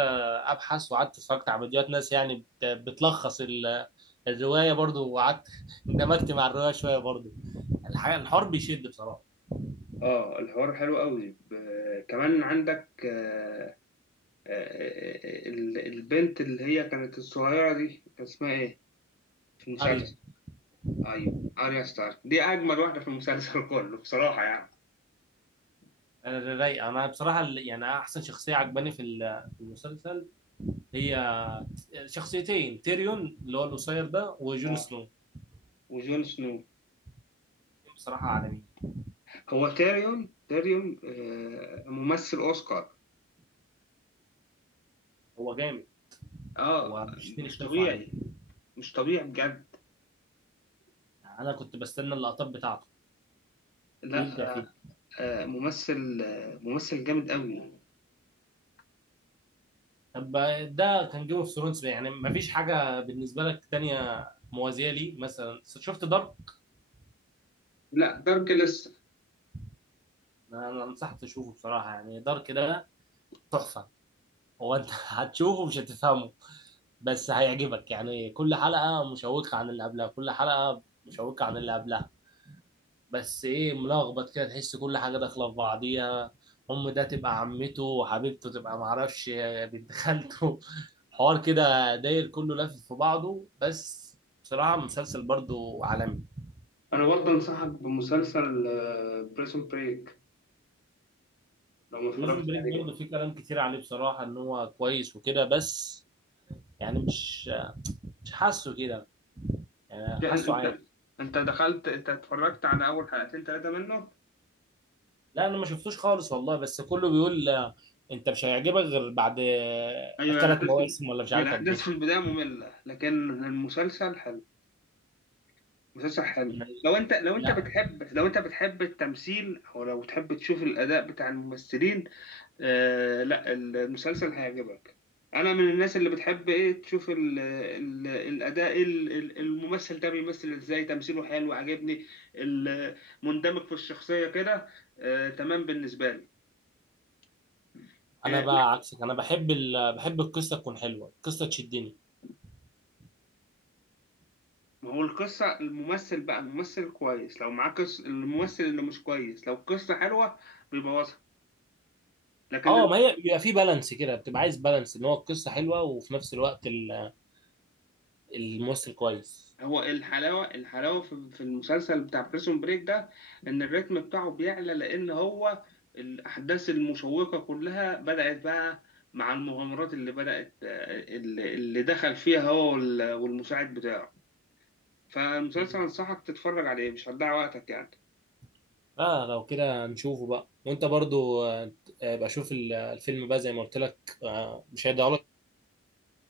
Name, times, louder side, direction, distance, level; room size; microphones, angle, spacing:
voice 1, 0.0-3.9 4.3-9.2 9.5-10.1 19.8-20.1 20.8-21.5 26.2-30.3 30.6-35.1 38.1-39.0 45.4-45.8 46.4-46.5 46.8-47.1 47.4-48.0 51.2-52.8 54.1-54.6 60.1-66.3 69.5-69.7 70.5-72.8 73.5-73.8 74.6-76.6 77.0-80.8 81.1-82.1 82.5-82.6 83.1-86.3 86.7-94.0 94.5-96.5 102.2-106.0 106.5-109.0 109.4-109.6 109.9-110.7 115.3-117.7 118.1-121.8 122.2-122.4 126.5-126.8 127.4-127.6 148.2-151.9 158.4-158.5 162.6-167.1 168.3-169.3 185.6-185.8 189.0-191.7 192.0-193.9 194.2-195.2, right 2 dB, 20° right, 0.5 m, -29 dB
voice 2, 10.0-13.7 14.5-18.7 19.7-20.1 21.0-21.3 21.6-24.7 34.6-34.8 35.9-36.6 39.3-42.9 46.6-48.1 48.8-49.6 54.0-54.6 55.1-57.8 67.9-68.9 96.9-100.1 101.9-102.9 110.2-110.8 111.2-114.1 120.2-120.9 121.3-124.4 125.9-134.8 135.3-146.3 147.7-147.9 148.2-148.6 154.8-161.1 162.5-162.9 169.6-175.7 175.9-178.8 179.1-184.1 185.1-187.9, left 1 dB, 45° left, 1.0 m, -29 dB
4.4 x 2.9 x 2.4 m
head